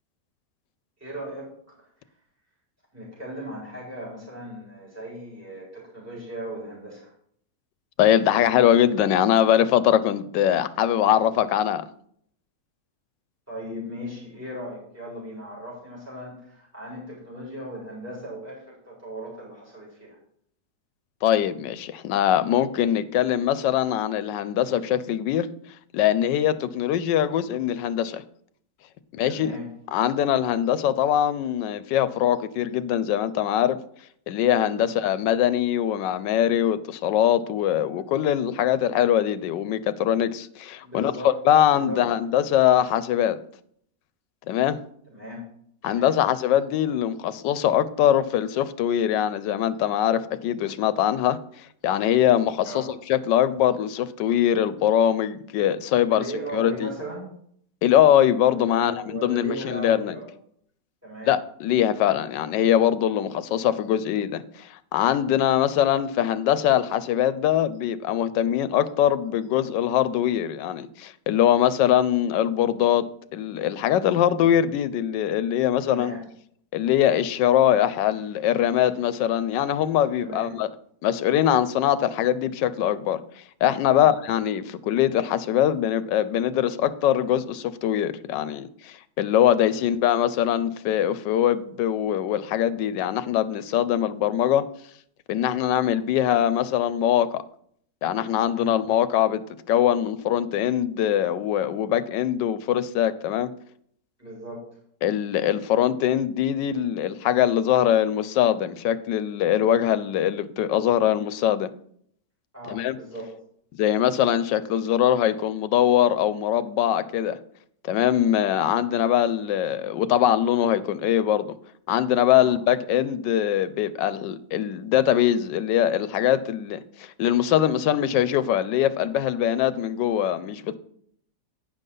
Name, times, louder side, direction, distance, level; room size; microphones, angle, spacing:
voice 1, 1.0-1.8 2.9-7.1 13.5-20.2 29.3-29.7 34.8-34.9 40.8-41.3 41.7-42.2 45.1-45.5 45.8-46.1 52.6-52.9 55.6-55.7 56.1-57.3 58.5-60.3 61.0-61.3 75.9-76.2 80.2-80.5 83.9-84.1 89.7-89.8 98.5-98.7 104.2-104.7 112.5-113.3 122.3-122.5, equal, 10° right, 3.9 m, -37 dB
voice 2, 8.0-11.8 21.2-25.5 25.9-28.2 29.1-29.5 29.9-33.8 34.3-41.1 41.4-43.4 44.5-44.8 45.8-51.4 51.8-56.2 56.5-56.9 57.8-60.2 61.2-73.1 73.3-76.1 76.7-80.7 81.0-83.2 83.6-94.6 95.3-97.4 98.0-99.4 99.7-103.5 105.0-111.7 112.7-113.0 113.8-117.4 117.8-121.5 121.9-130.7, left 10 dB, 80° left, 1.3 m, -22 dB
9.6 x 5.4 x 5.4 m
omnidirectional pair, 1.9 m